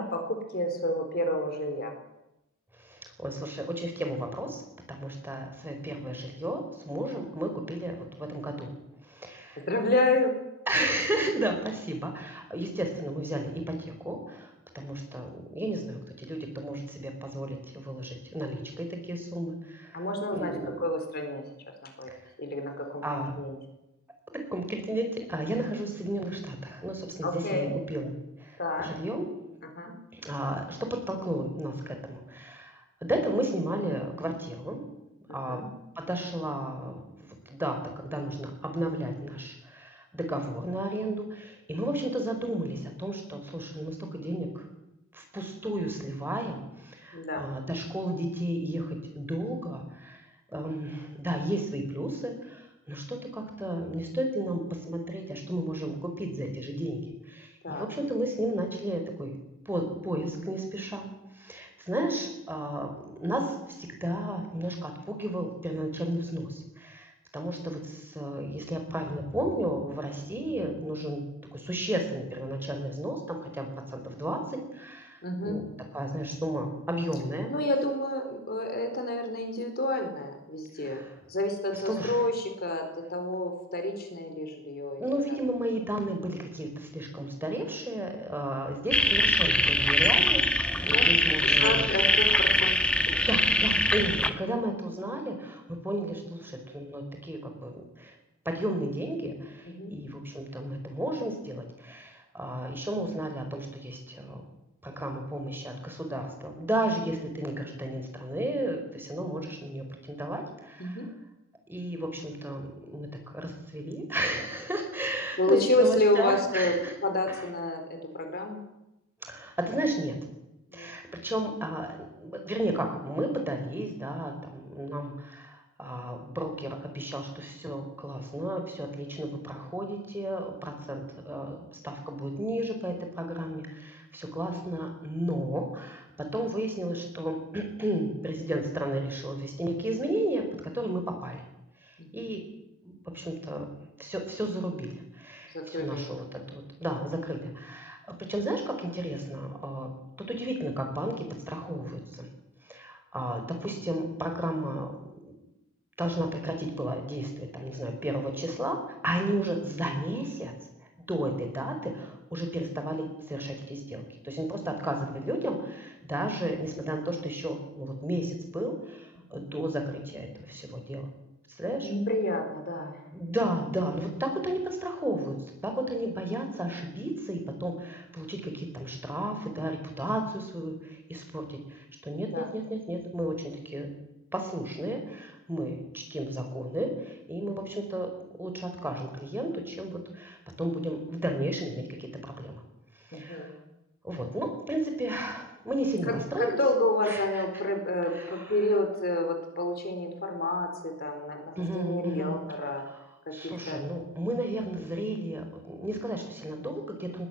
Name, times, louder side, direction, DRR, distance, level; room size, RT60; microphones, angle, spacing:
voice 1, 0.0-1.9 9.7-10.3 19.9-21.4 21.8-22.1 22.4-23.0 23.4-23.5 27.2-27.7 28.6-28.9 29.7-29.9 35.5-35.7 47.1-47.5 57.6-57.9 75.2-75.6 77.5-81.0 81.3-85.0 90.8-91.1 91.4-92.8 93.1-93.2 99.7-99.9 110.8-111.1 115.4-116.7 117.0-118.6 120.7-120.9 142.0-142.4 145.5-146.0 169.2-169.4 171.8-173.0 182.2-182.5 193.1-193.5 196.1-202.8 203.3-203.8, left 1 dB, 50° left, 6 dB, 4.3 m, -29 dB
voice 2, 2.8-4.6 4.9-8.7 9.0-9.6 10.7-20.0 20.3-20.7 22.1-22.2 23.0-23.4 24.3-28.1 28.4-29.2 30.1-34.8 35.3-35.6 35.9-37.0 37.4-44.6 45.1-59.3 59.6-61.1 61.3-71.2 71.5-75.7 75.9-77.5 80.8-81.1 81.8-82.2 85.0-91.8 93.2-98.2 98.4-104.4 104.8-111.0 111.7-113.1 113.3-116.9 117.3-117.4 119.2-120.2 120.7-141.4 141.8-142.4 142.8-143.6 144.0-148.0 148.3-149.9 150.2-152.3 152.7-155.0 155.2-155.3 156.0-158.8 159.0-160.5 161.1-171.1 171.5-171.9 173.1-175.4 175.6-183.9 184.3-188.1 188.4-192.6 193.0-193.5 194.0-196.6 197.0-197.4 198.1-198.6 201.6-202.4 203.3-207.3, right 1 dB, 10° right, 4 dB, 4.9 m, -33 dB
sound 1, 88.9-94.3, left 1 dB, 5° left, 1.5 m, -23 dB
21.0 x 19.0 x 9.3 m, 0.88 s
head